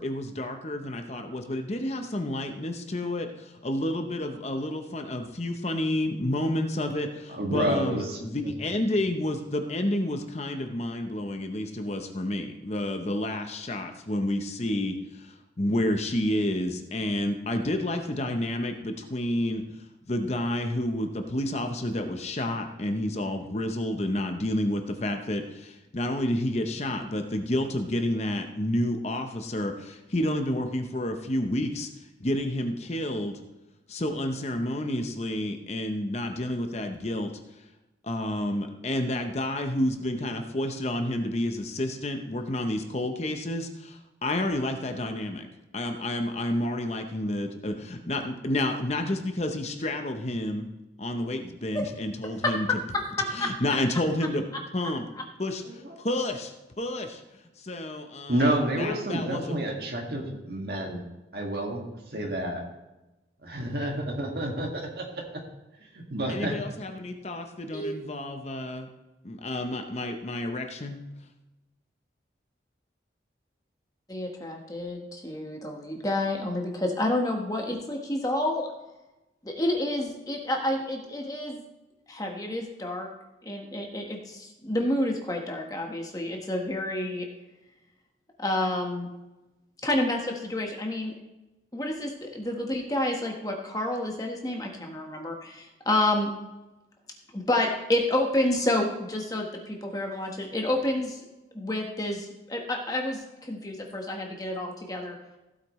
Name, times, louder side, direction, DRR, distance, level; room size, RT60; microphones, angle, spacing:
voice 1, 0.0-19.6 20.1-31.9 32.2-33.4 33.9-37.3 38.0-45.5 45.7-50.7 51.0-52.7 53.3-54.4 54.7-55.0 55.4-57.2 57.6-59.7 66.3-68.9 69.2-71.0, left 1 dB, 35° left, 5 dB, 0.8 m, -30 dB
voice 2, 7.4-8.5 55.6-55.9 58.3-61.0 61.3-62.6 63.4-65.0 65.9-66.5, right 1 dB, 55° right, 0 dB, 2.0 m, -29 dB
voice 3, 52.4-53.5 67.7-68.0 74.1-78.7 79.4-81.6 82.1-83.1 83.4-87.3 88.4-89.1 89.8-91.1 91.7-96.3 97.3-101.2 101.5-105.2, left 1 dB, 20° left, 1 dB, 1.3 m, -29 dB
15.5 x 8.3 x 3.1 m, 1.0 s
head